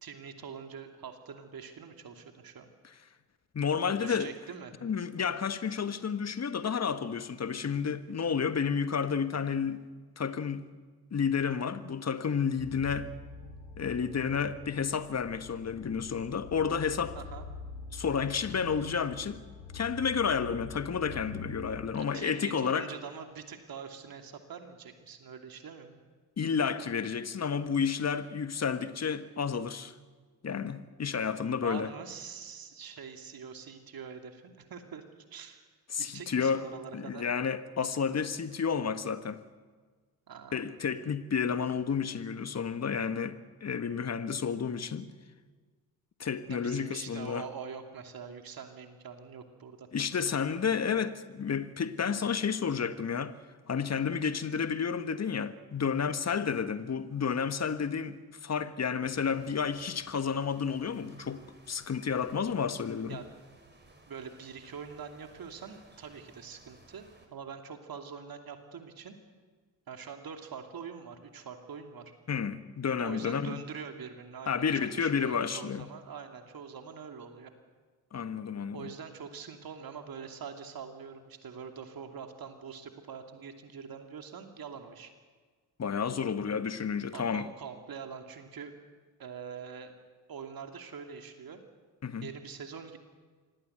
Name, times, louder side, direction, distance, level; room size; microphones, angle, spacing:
voice 1, 0.0-2.7 3.8-4.7 17.1-17.5 21.9-26.0 31.6-35.0 35.3-35.6 36.0-37.3 40.3-40.6 46.5-49.9 63.0-63.2 64.1-69.2 69.9-72.1 73.0-77.5 78.7-85.1 87.1-88.7 89.2-89.9 90.3-91.6 92.2-93.0, right 6 dB, 45° right, 2.7 m, -44 dB
voice 2, 3.5-4.3 4.8-9.8 10.2-10.6 11.1-13.1 13.8-17.2 17.9-19.4 19.7-22.9 26.4-29.9 30.4-31.9 35.9-36.6 36.9-39.4 40.5-45.1 46.2-47.4 49.9-53.4 53.7-63.2 72.3-73.6 74.5-75.8 78.1-78.9 85.8-87.5 92.0-92.3, left 6 dB, 30° left, 1.6 m, -31 dB
sound 1, 12.6-21.9, left 3 dB, 65° left, 6.7 m, -45 dB
sound 2, 59.1-67.3, right 2 dB, 20° right, 5.5 m, -59 dB
26.0 x 19.0 x 8.0 m
figure-of-eight pair, 45°, 48 cm